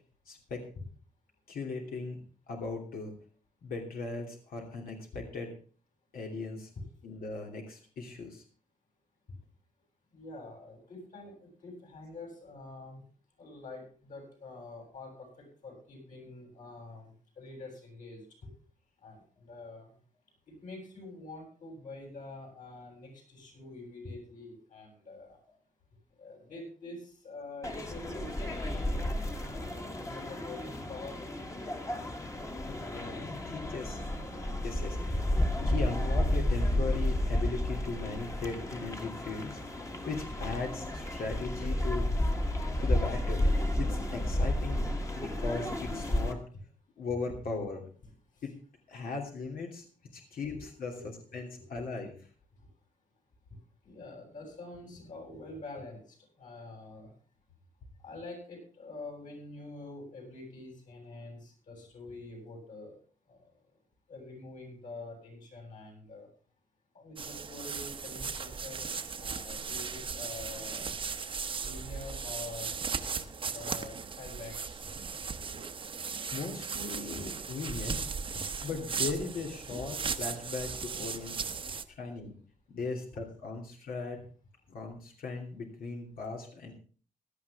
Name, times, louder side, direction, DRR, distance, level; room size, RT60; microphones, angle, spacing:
voice 1, 0.3-0.6 1.5-2.2 2.5-3.1 3.6-5.5 6.1-6.7 7.0-8.4 32.7-34.0 34.6-35.0 35.6-39.8 40.0-42.0 42.8-43.5 43.8-44.9 45.1-46.4 47.0-47.9 48.4-48.5 48.9-49.9 50.1-50.9 51.3-52.1 76.3-78.1 78.6-81.5 82.0-82.4 82.7-84.2 84.7-86.7, left 4 dB, 80° left, 0 dB, 3.0 m, -38 dB
voice 2, 10.1-13.0 13.4-18.5 19.0-19.9 20.5-25.4 26.2-31.2 34.7-34.8 46.3-46.4 50.5-51.1 51.5-51.7 53.8-56.0 56.4-57.1 58.0-63.0 63.3-63.4 64.1-66.3 66.9-68.8 69.2-70.9 71.6-72.8 73.4-74.9 75.5-75.6 78.3-78.4 79.7-79.8, left 2 dB, 60° left, 0 dB, 7.9 m, -46 dB
sound 1, 27.6-46.3, left 1 dB, 20° left, 1.4 m, -32 dB
sound 2, 67.2-81.8, right 5 dB, 35° right, 0.8 m, -37 dB
16.5 x 12.5 x 3.6 m, 0.40 s
wide cardioid pair, 160°, 15 cm